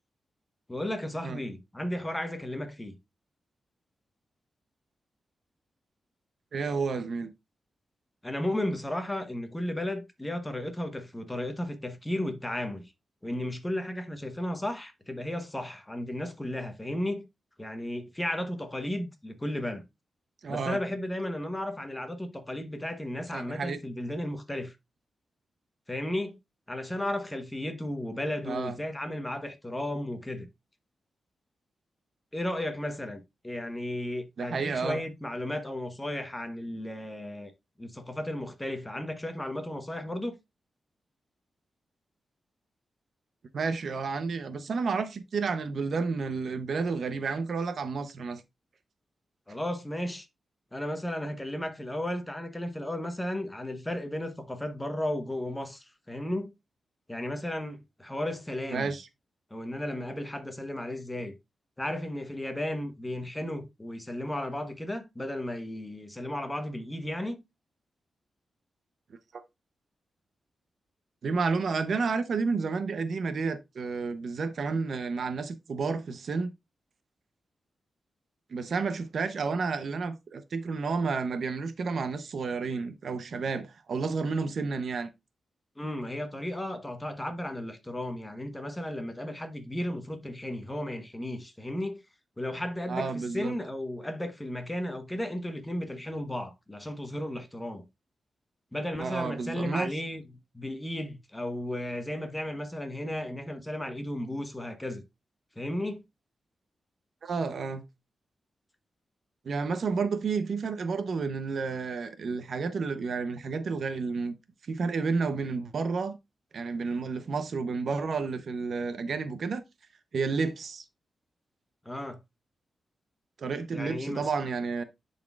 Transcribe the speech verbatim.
بقول لك يا مم. صاحبي، عندي حوار عايز اكلمك فيه. ايه هو يا زميلي؟ انا مؤمن بصراحة ان كل بلد ليها طريقتها وتف... وطريقتها في التفكير والتعامل، وان مش كل حاجة احنا شايفينها صح تبقى هي الصح عند الناس كلها، فاهمني؟ يعني في عادات وتقاليد لكل بلد. بس انا اه. بحب دايما ان انا اعرف عن العادات والتقاليد بتاعت الناس عن عامة في حقيقة. البلدان المختلفة، فاهمني؟ علشان اعرف خلفيته وبلده اه. وازاي اتعامل معاه باحترام وكده. ايه رأيك مثلا يعني ده اديك حقيقة. اه. شوية معلومات او نصايح عن ال- الثقافات المختلفة؟ عندك شوية معلومات ونصايح برضو؟ ماشي. اه عندي، بس انا ما اعرفش كتير عن البلدان البلاد الغريبة، يعني ممكن اقول لك عن مصر مثلا. خلاص ماشي. انا مثلا هكلمك في الاول، تعال نتكلم في الاول مثلا عن الفرق بين الثقافات بره وجوه مصر، فاهمني؟ يعني مثلا حوار السلام، ماشي. او ان انا لما اقابل حد اسلم عليه ازاي. تعرف ان في اليابان بينحنوا ويسلموا على بعض كده بدل ما يسلموا على بعض بالايد يعني. دي معلومة دي انا عارفها، دي من زمان، دي قديمة ديت، آه، بالذات كمان آه، مع الناس الكبار في السن. بس انا ما شفتهاش، او انا اللي انا افتكره ان هو ما, ما بيعملوش كده مع الناس الصغيرين او الشباب او الاصغر منهم سنا يعني. امم هي طريقه تعط- تعبر عن الاحترام. يعني انت مثلا لما تقابل حد كبير المفروض تنحني، هو ما ينحنيش، فاهمني؟ ولو حد قدك اه في السن بالظبط. او قدك في المكانه او كده، انتوا الاتنين بتنحنوا لبعض عشان تظهروا الاحترام، بدل مثلا اه ما بالظبط تسلم ماشي. عليه بالايد، او آه، زي ما بنعمل مثلا هنا ان احنا بنسلم على الايد ونبوس وهكذا، فاهمني؟ اه. اه يعني مثلا برضو في في فرق برضو بين ال- الحاجات اللي يعني من الحاجات الغ... الم- في فرق بيننا وبين بره، يعني بين الم- اللي في مصر وبين بره اللي في ال- الأجانب وكده. هي اللبس، اه. طريقة يعني ايه اللبس طبعا مثلا؟ يعني.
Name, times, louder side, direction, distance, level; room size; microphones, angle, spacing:
voice 1, 0.7-3.0 8.2-12.9 13.2-17.2 17.6-19.8 20.5-24.7 25.9-26.4 26.7-30.5 32.3-37.5 37.8-40.3 49.5-50.3 50.7-56.5 57.1-59.0 59.5-61.3 61.8-67.4 85.8-92.0 92.4-97.9 98.7-105.0 105.6-106.0 121.8-122.2 123.7-124.3, left 1 dB, 10° left, 0.9 m, -34 dB
voice 2, 6.5-7.3 20.4-20.8 23.3-23.8 28.5-28.8 34.4-35.0 43.5-48.4 58.7-59.0 71.2-76.5 78.5-85.1 92.9-93.6 99.0-99.9 107.2-107.8 109.4-114.3 114.7-116.2 116.5-119.6 120.1-120.8 123.4-124.8, right 4 dB, 60° right, 0.6 m, -31 dB
10.5 x 4.1 x 2.3 m
wide cardioid pair, 130°, 0 cm